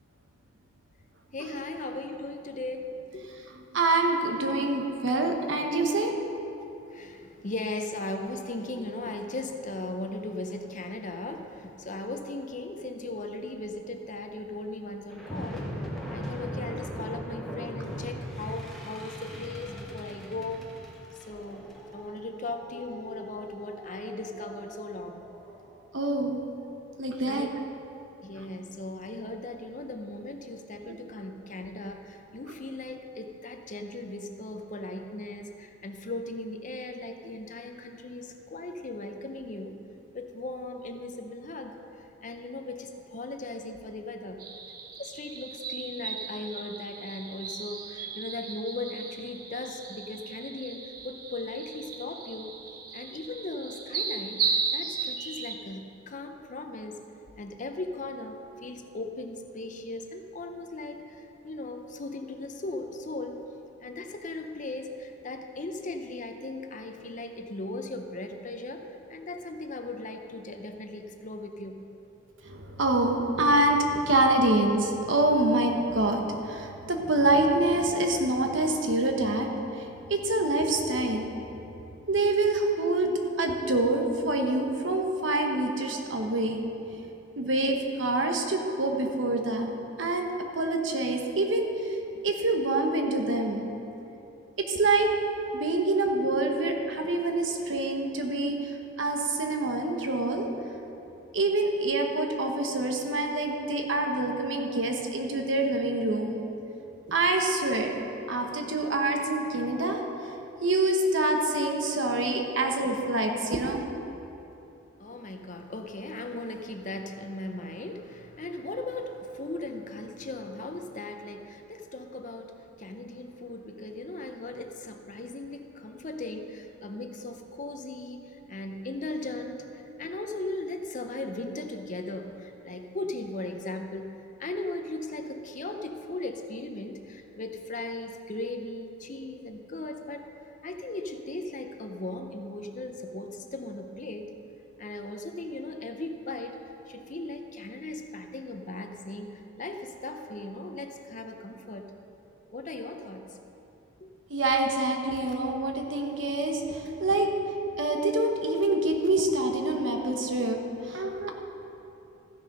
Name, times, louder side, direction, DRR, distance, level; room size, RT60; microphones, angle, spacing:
voice 1, 1.3-3.3 6.9-15.7 16.1-20.6 21.3-21.7 21.9-25.2 27.3-27.5 28.2-39.8 40.1-41.7 42.2-44.4 45.0-52.5 52.9-57.0 57.4-63.4 63.8-71.8 115.0-140.3 140.6-144.3 144.8-146.6 146.9-151.9 152.5-153.4 154.0-154.1, left 2 dB, 40° left, 6 dB, 0.7 m, -38 dB
voice 2, 3.7-6.1 25.9-26.4 27.0-27.5 72.4-81.3 82.1-86.6 87.4-90.3 90.5-92.0 92.2-93.7 94.6-95.1 95.5-100.5 101.3-106.4 107.1-107.9 108.3-110.0 110.6-113.9 154.3-157.3 157.8-161.3, right 2 dB, 75° right, 3 dB, 1.1 m, -26 dB
sound 1, 15.1-25.7, equal, ahead, 1.3 m, -40 dB
sound 2, 44.4-55.5, right 5 dB, 50° right, 0.8 m, -35 dB
14.0 x 6.4 x 5.3 m, 2.9 s
head